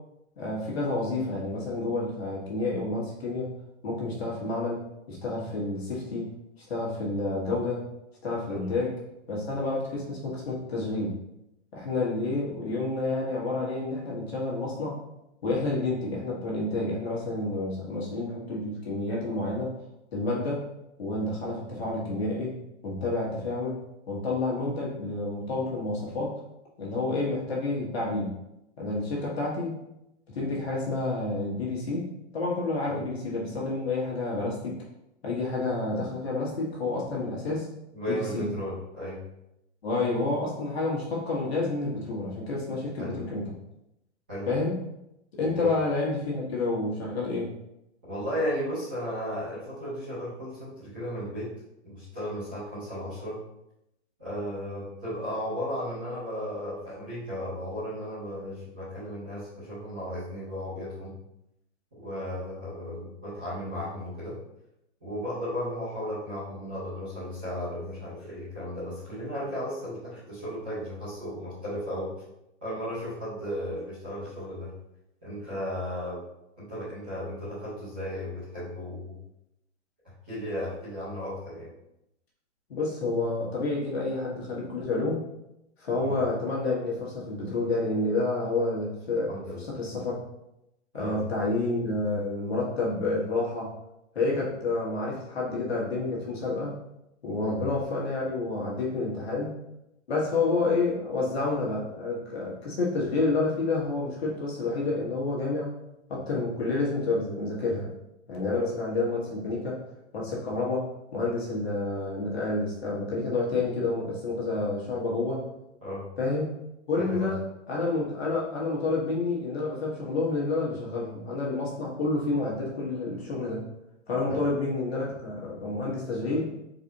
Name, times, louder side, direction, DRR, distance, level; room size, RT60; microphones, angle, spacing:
voice 1, 0.4-3.5 3.8-4.8 5.1-6.3 6.7-7.8 8.2-8.9 9.3-11.1 11.7-15.0 15.4-19.7 20.1-20.6 21.0-22.6 22.8-26.4 26.8-28.3 28.8-29.8 30.3-32.0 32.3-34.8 35.2-37.7 38.1-38.5 39.8-43.5 44.5-44.7 45.4-47.5 82.7-85.2 85.8-90.2 90.9-93.7 94.1-96.7 97.2-99.5 100.1-105.7 106.1-107.9 108.3-109.8 110.1-115.5 116.2-116.5 116.9-117.4 117.7-123.6 124.1-126.5, left 3 dB, 55° left, -4 dB, 1.4 m, -29 dB
voice 2, 37.9-39.2 43.0-43.2 44.3-44.5 45.5-45.7 48.1-51.5 51.8-53.4 54.2-61.1 61.9-64.4 65.0-72.1 72.6-74.7 75.2-76.2 76.6-79.2 80.2-81.7 85.9-86.1 89.3-89.7 90.9-91.2 97.4-97.7 115.8-116.0 117.0-117.3 124.3-124.4, equal, 10° right, -15 dB, 0.6 m, -35 dB
4.1 x 2.6 x 4.0 m, 0.85 s
hypercardioid pair, 180°, 37 cm